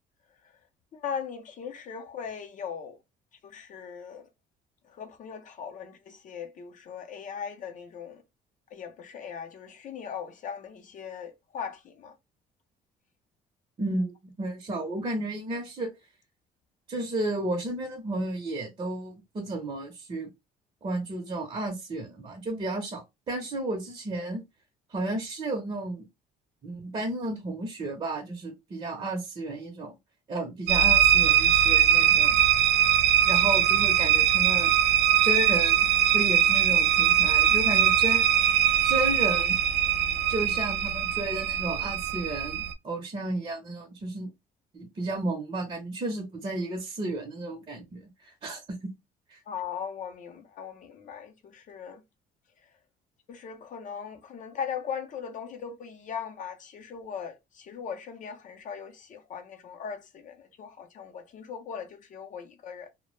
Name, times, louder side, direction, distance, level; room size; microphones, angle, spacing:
voice 1, 0.9-3.0 3.4-4.3 4.9-8.2 8.7-12.1 49.5-52.0 53.3-62.9, left 7 dB, 50° left, 0.5 m, -39 dB
voice 2, 13.8-15.9 16.9-20.3 20.8-24.4 24.9-26.1 26.6-29.9 30.3-32.4 33.2-34.7 35.2-38.3 38.8-39.6 40.3-44.3 44.7-48.9 49.3-49.4, right 2 dB, 30° right, 0.6 m, -33 dB
sound 1, 30.7-42.7, right 10 dB, 75° right, 0.4 m, -22 dB
2.1 x 2.0 x 3.0 m
cardioid pair, 110°, 17 cm